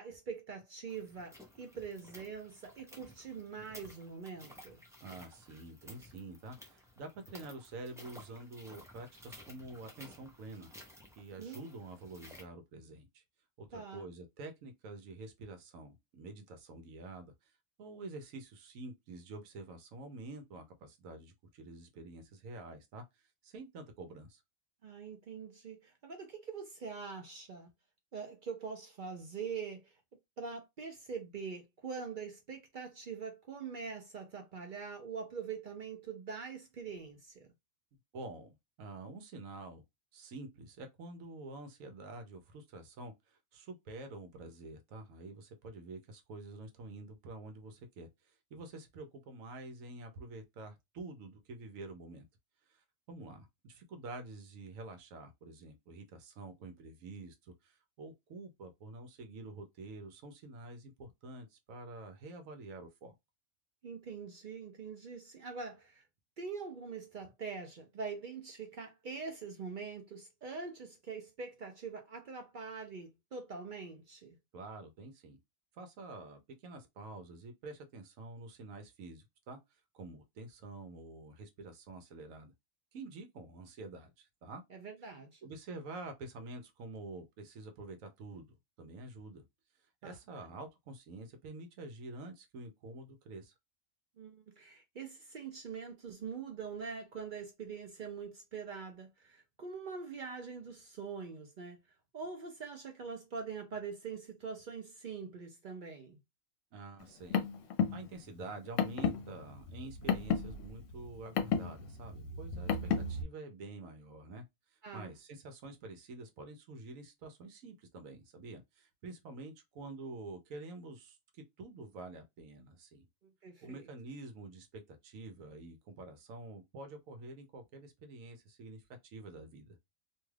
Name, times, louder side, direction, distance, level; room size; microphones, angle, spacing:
voice 1, 0.0-4.8 11.4-11.6 13.7-14.1 24.8-27.7 28.1-30.0 30.4-37.5 63.8-66.0 66.4-74.4 84.7-85.4 90.0-90.1 94.2-101.8 102.1-106.2 114.8-115.1 123.2-123.9, right 5 dB, 60° right, 0.5 m, -44 dB
sound 1, 0.9-12.4, equal, 5° right, 0.4 m, -56 dB
voice 2, 5.0-10.7 11.2-13.2 13.6-17.5 17.8-24.4 38.1-39.8 40.1-52.3 52.7-63.2 74.5-75.4 75.7-79.6 79.9-82.5 82.9-84.6 85.4-89.5 90.0-93.5 106.7-107.4 107.9-114.4 114.7-123.1 123.6-129.8, right 2 dB, 85° right, 1.1 m, -48 dB
Car, 107.0-113.2, left 6 dB, 75° left, 0.9 m, -34 dB
2.7 x 2.3 x 3.2 m
omnidirectional pair, 1.4 m